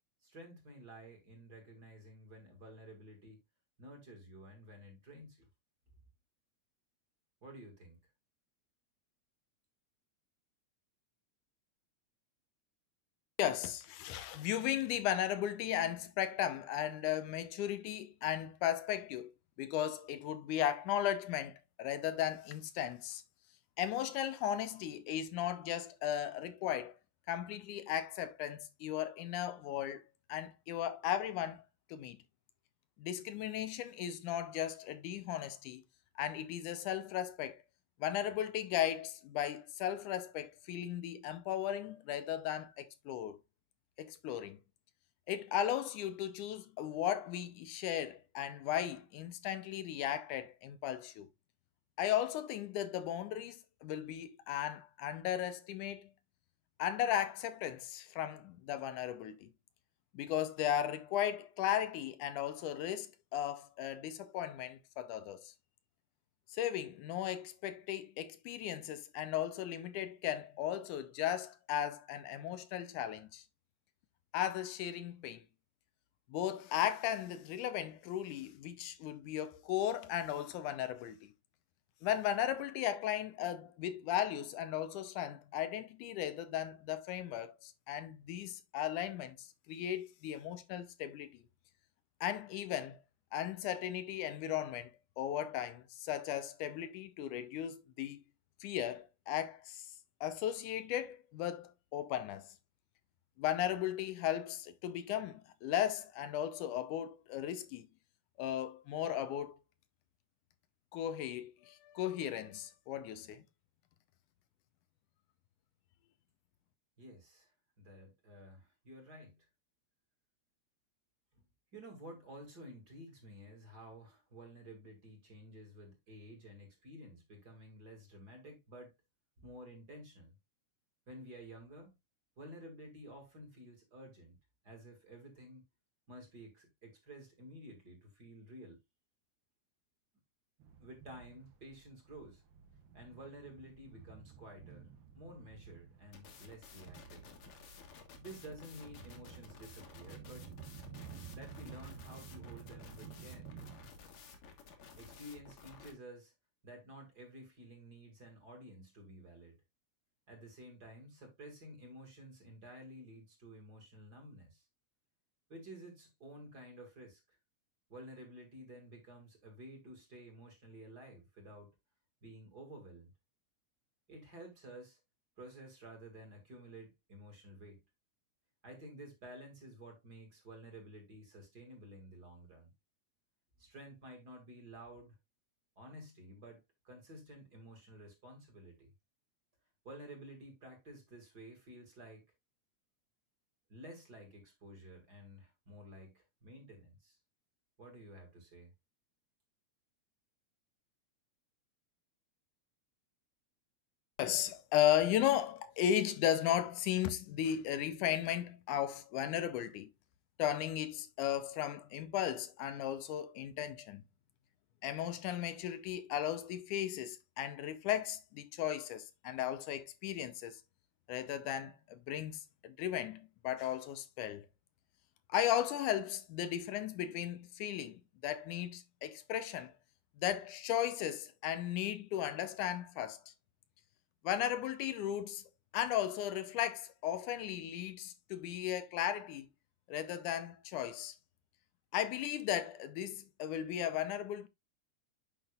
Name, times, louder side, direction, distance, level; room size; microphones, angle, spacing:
voice 1, 0.2-3.4 3.8-5.5 7.4-8.0 117.0-117.5 117.8-119.4 121.3-121.4 121.7-128.9 129.4-130.3 131.1-131.9 132.4-134.4 134.6-135.7 136.1-138.8 140.8-142.4 142.9-144.9 145.1-147.2 148.2-150.5 151.3-153.5 155.0-156.3 156.6-159.6 160.3-164.7 165.5-167.4 167.9-171.7 172.2-173.1 174.1-175.0 175.4-177.8 178.6-182.7 183.6-185.2 185.8-188.9 189.8-192.3 193.7-197.2 197.8-198.7, equal, 35° right, 2.6 m, -52 dB
voice 2, 13.4-19.3 19.6-23.2 23.8-26.9 27.3-30.0 30.3-31.6 31.9-32.2 33.0-35.8 36.2-37.6 38.0-43.4 44.0-44.6 45.3-51.3 52.0-56.1 56.8-59.5 60.1-65.5 66.5-73.4 74.3-75.5 76.3-81.3 82.0-91.4 92.2-93.0 93.3-94.9 95.2-98.2 98.6-99.9 100.2-102.5 103.4-107.9 108.4-109.6 110.9-113.4 204.2-209.9 210.4-214.0 214.8-220.6 221.1-224.5 225.3-229.7 230.2-233.3 234.2-235.4 235.7-239.5 239.9-241.1 241.9-244.5, left 11 dB, 90° left, 2.3 m, -36 dB
sound 1, 140.6-153.9, right 7 dB, 75° right, 1.1 m, -53 dB
sound 2, 146.1-155.9, left 6 dB, 65° left, 2.6 m, -55 dB
8.9 x 5.9 x 2.4 m
omnidirectional pair, 3.5 m